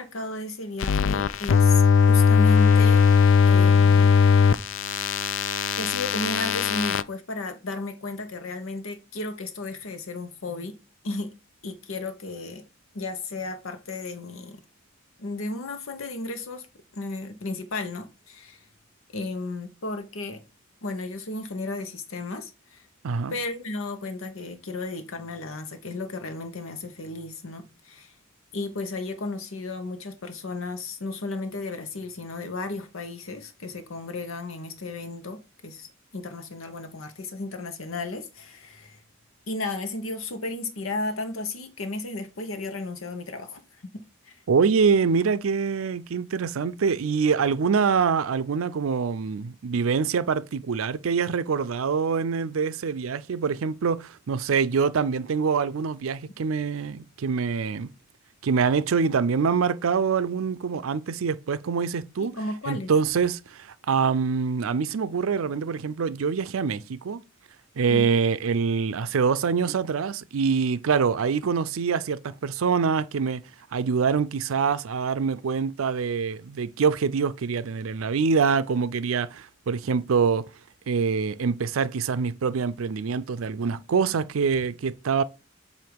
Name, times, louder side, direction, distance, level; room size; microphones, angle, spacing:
voice 1, 0.0-1.8 2.1-3.1 3.5-4.1 5.8-10.8 11.0-11.3 11.6-12.6 12.9-14.6 15.2-16.7 17.0-18.7 19.1-20.4 20.8-22.9 23.3-28.1 28.5-39.0 39.5-44.4 62.2-62.9 67.9-68.2, left 2 dB, 85° left, 0.9 m, -34 dB
sound 1, 0.8-7.0, left 6 dB, 65° left, 0.4 m, -19 dB
voice 2, 23.0-23.3 44.5-57.9 58.4-62.4 62.7-67.2 67.8-73.4 73.7-80.5 80.9-85.2, right 5 dB, 85° right, 0.5 m, -25 dB
7.7 x 2.6 x 5.1 m
head